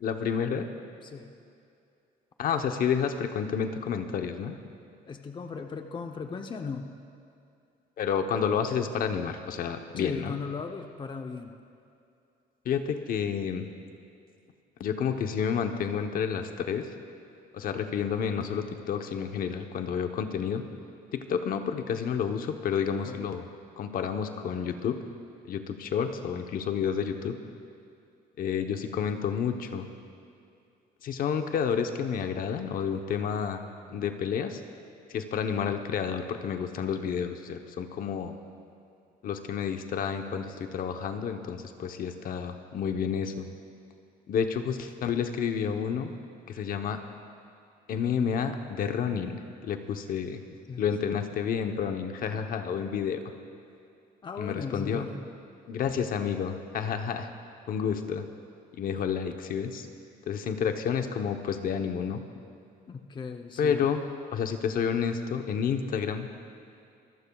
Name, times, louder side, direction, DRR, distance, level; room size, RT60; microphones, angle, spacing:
voice 1, 0.0-0.7 2.4-4.6 8.0-10.3 12.6-13.7 14.8-16.9 17.5-20.6 21.1-23.4 23.8-25.0 25.4-27.4 28.4-29.9 31.0-33.6 33.9-34.6 35.1-38.4 39.2-43.5 44.3-46.2 46.5-47.0 47.9-50.4 50.8-53.2 54.4-55.0 55.7-57.3 57.7-58.3 58.7-59.9 60.3-62.2 63.6-64.0 64.3-66.3, left 7 dB, 55° left, 6 dB, 0.9 m, -30 dB
voice 2, 1.0-1.3 5.1-6.9 10.0-11.5 23.0-23.3 50.7-51.1 54.2-55.2 62.9-63.9, left 5 dB, 30° left, 5 dB, 0.7 m, -37 dB
25.5 x 15.5 x 2.3 m, 2.5 s
cardioid pair, 110°, 17 cm